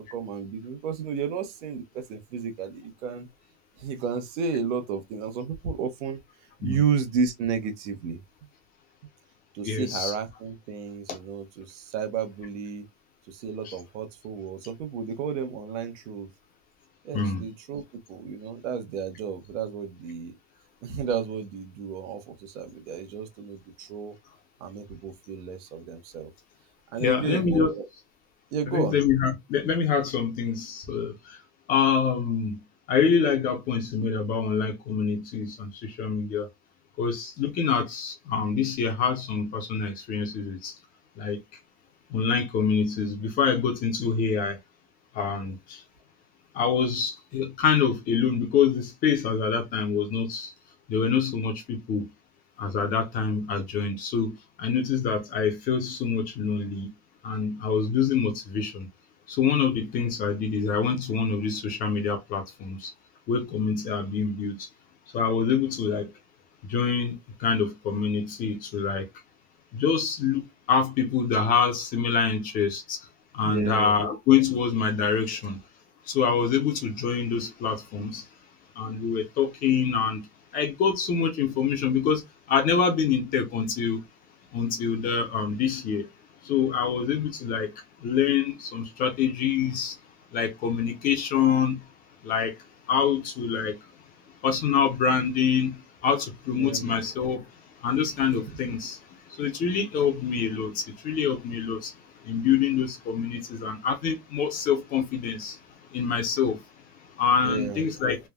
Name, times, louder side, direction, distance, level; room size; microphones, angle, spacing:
voice 1, 0.0-3.3 3.8-6.2 6.6-8.2 9.5-12.9 13.3-16.3 17.0-20.3 20.8-24.1 24.6-26.3 26.9-27.9 28.5-29.0 73.4-74.0 96.5-97.0 107.4-107.9, right 6 dB, 80° right, 0.9 m, -32 dB
voice 2, 9.6-10.1 11.1-11.2 13.7-13.8 17.1-17.4 27.0-27.7 28.7-31.4 31.7-32.6 32.9-36.5 37.0-40.8 41.2-41.4 42.1-44.6 45.1-45.8 46.5-50.5 50.9-52.1 52.6-56.9 57.2-58.9 59.3-62.9 63.3-64.7 65.1-66.1 66.7-69.1 69.7-73.1 73.3-75.6 76.1-78.3 78.8-80.3 80.5-84.0 84.5-86.1 86.4-87.7 88.0-90.0 90.3-91.8 92.2-93.8 94.4-97.5 97.8-105.6 105.9-106.6 107.2-108.2, left 6 dB, 25° left, 0.5 m, -26 dB
3.3 x 2.1 x 2.2 m
supercardioid pair, 165°, 35 cm